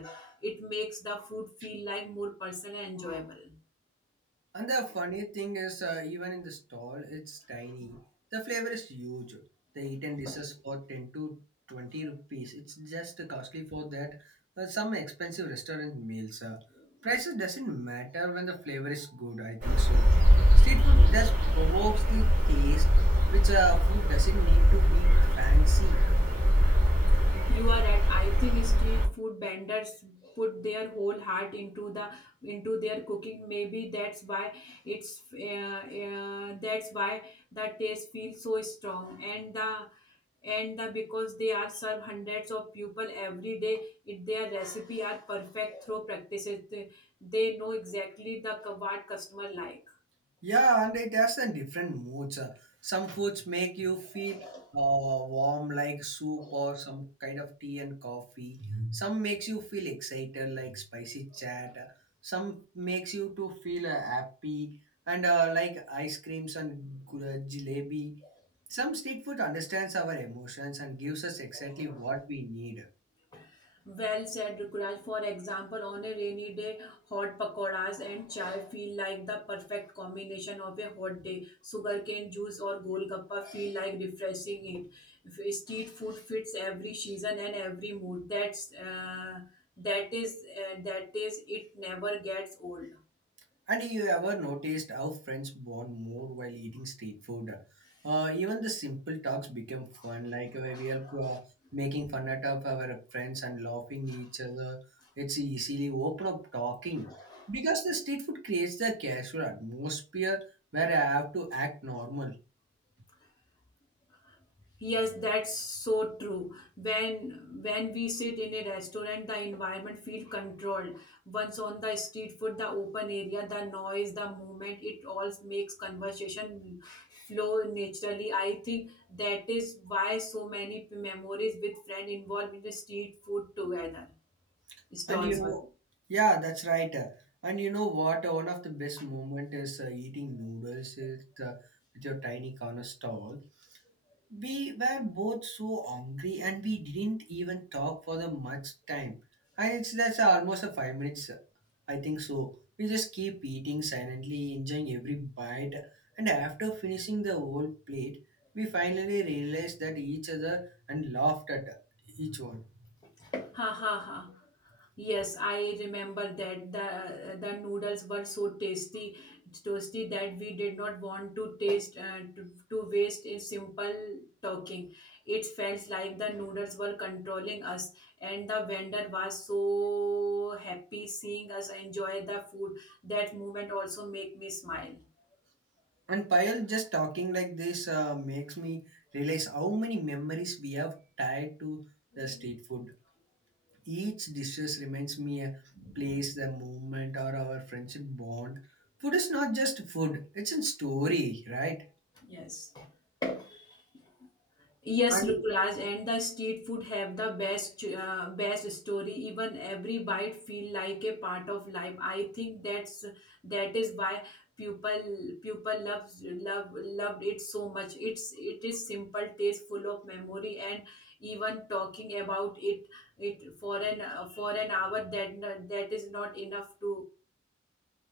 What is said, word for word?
It makes the food feel like more personal and enjoyable. And the funny thing is, uh, even in the stall, it's tiny. The flavor is huge. The eaten dishes for ten to twenty rupees. It's just costly for that. Uh, some expensive restaurant meals. Uh, prices doesn't matter when the flavor is good. I think so. Street food just provokes the taste, which uh, food doesn't need to be fancy. You are right. I think street food vendors put their whole heart into the into their cooking. Maybe that's why it's uh, uh, that's why the taste feels so strong, and the and the because they are serve hundreds of people every day. It their recipe are perfect through practices. They, they know exactly the what customer like. Yeah, and it has a different moods. Uh, some foods make you feel uh, warm, like soup or some kind of tea and coffee. Some makes you feel excited, like spicy chat. Some makes you to feel uh, happy, and uh, like ice creams and gu- uh, jalebi. Some street food understands our emotions and gives us exactly what we need. Well said, Rukraj. For example, on a rainy day, hot pakoras and chai feel like the perfect combination of a hot day. Sugarcane juice or golgappa feel like refreshing it. If street food fits every season and every mood. That's uh, that is uh, that is it. Never gets old. And you ever noticed how friends bond more while eating street food? Uh, even the simple talks become fun, like where we are uh, making fun out of our friends and laughing each other. It's easily open up talking because the street food creates the casual atmosphere where I have to act normal. Yes, that's so true. When when we sit in a restaurant, the environment feel controlled. Once on the street food, the open area, the noise, the movement, it all makes conversation flow naturally. I think that is why so many memories with friends involved in the street food together. And you Stalls. know, yeah, that's right. Uh, And you know what? uh, One of the best moment is uh, eating noodles with, uh, with your tiny corner stall. We were both so hungry and we didn't even talk for the much time. And it's that's almost a five minutes, uh, I think so. We just keep eating silently, enjoying every bite. And after finishing the whole plate, we finally realized that each other and laughed at each one. Ha ha ha. Yes, I remember that the the noodles were so tasty, tasty that we did not want to taste uh, to, to waste a simple talking. It felt like the noodles were controlling us, and the vendor was so happy seeing us enjoy the food. That moment also make me smile. And Payal, just talking like this uh, makes me realize how many memories we have tied to the street food. Each dishes reminds me a place, the moment, or our friendship bond. Food is not just food; it's a story, right? Yes. Yes, And Rukraj, and the street food have the best uh, best story. Even every bite feel like a part of life. I think that's that is why people people love love loved it so much. It's it is simple, taste, full of memory, and even talking about it it for an for an hour that that is not enough to.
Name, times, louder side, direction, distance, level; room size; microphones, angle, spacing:
voice 1, 0.0-3.5 7.6-8.0 10.3-10.4 16.7-16.9 20.9-21.2 26.8-27.0 27.2-40.2 40.4-49.8 54.2-54.6 56.4-56.6 71.5-72.0 73.3-89.5 89.8-93.0 97.8-97.9 100.0-100.1 100.7-101.4 104.1-104.2 107.0-107.5 114.3-114.4 114.8-134.1 134.9-135.5 141.0-141.1 163.2-164.4 164.8-185.0 192.1-192.5 195.7-196.1 202.2-202.9 203.2-203.8 204.8-227.0, left 1 dB, 25° left, 0.6 m, -35 dB
voice 2, 4.5-8.0 8.3-9.4 9.7-11.3 11.7-14.2 14.6-16.6 17.0-22.8 23.3-26.1 50.4-52.5 52.8-61.9 62.2-64.7 65.1-68.1 68.7-72.9 93.7-97.6 98.0-101.4 101.7-104.8 105.2-107.1 107.5-110.4 110.7-112.3 135.1-135.6 136.1-137.1 137.4-141.6 141.9-143.4 144.3-149.2 149.6-151.4 151.9-152.5 152.8-155.9 156.2-158.2 158.5-161.7 162.2-162.6 186.1-188.8 189.1-191.9 192.2-192.9 193.9-195.6 196.0-198.6 199.0-201.9 205.1-205.4, right 2 dB, 85° right, 1.0 m, -33 dB
sound 1, 19.6-29.1, equal, 45° right, 1.1 m, -21 dB
2.9 x 2.2 x 3.4 m
head